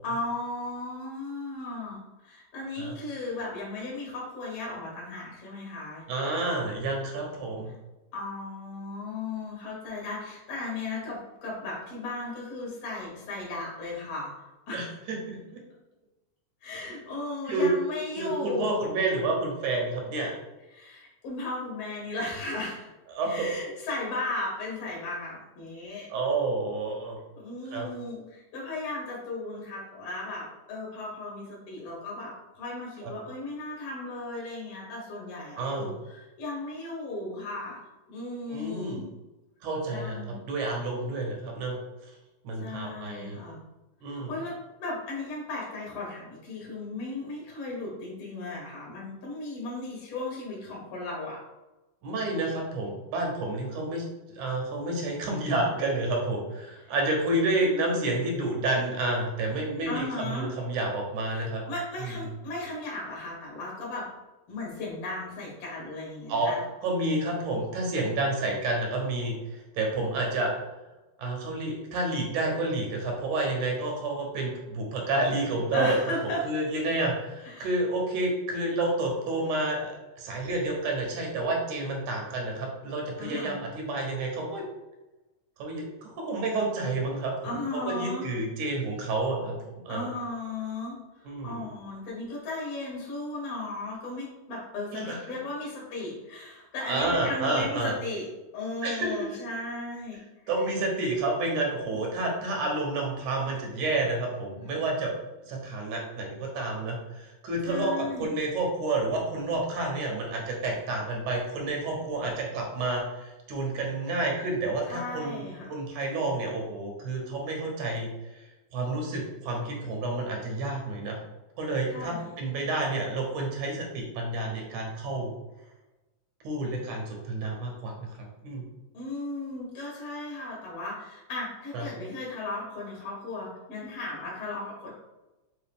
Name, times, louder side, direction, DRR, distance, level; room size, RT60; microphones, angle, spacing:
voice 1, 0.0-6.1 8.1-14.9 16.6-18.9 20.7-22.9 23.3-26.1 27.3-37.8 38.1-39.1 39.9-40.4 42.6-43.6 44.1-51.4 56.8-56.9 59.9-60.5 61.3-64.1 64.5-66.6 75.7-76.5 77.4-77.7 83.2-83.6 87.4-88.3 89.9-98.3 98.5-100.2 101.9-102.0 104.8-104.9 107.7-108.3 114.9-115.8 121.9-122.3 128.9-134.9, left 2 dB, 65° left, -4 dB, 1.7 m, -36 dB
voice 2, 6.1-7.7 14.7-15.6 17.5-17.7 18.2-20.3 23.1-23.5 26.1-27.2 27.7-27.9 33.0-33.1 35.6-35.9 38.5-39.0 39.6-40.2 40.5-41.8 42.4-43.4 44.0-44.3 52.0-61.6 66.3-66.5 66.8-70.5 71.2-76.0 76.5-79.9 80.2-84.6 85.6-89.6 89.9-90.1 91.3-91.7 94.9-95.4 96.9-97.9 98.8-99.3 100.5-105.1 105.5-118.1 118.7-121.2 121.6-125.3 126.4-128.1 128.4-128.6 131.7-131.8, right 2 dB, 75° right, 0 dB, 2.0 m, -29 dB
4.9 x 2.6 x 3.3 m, 1.1 s
omnidirectional pair, 3.6 m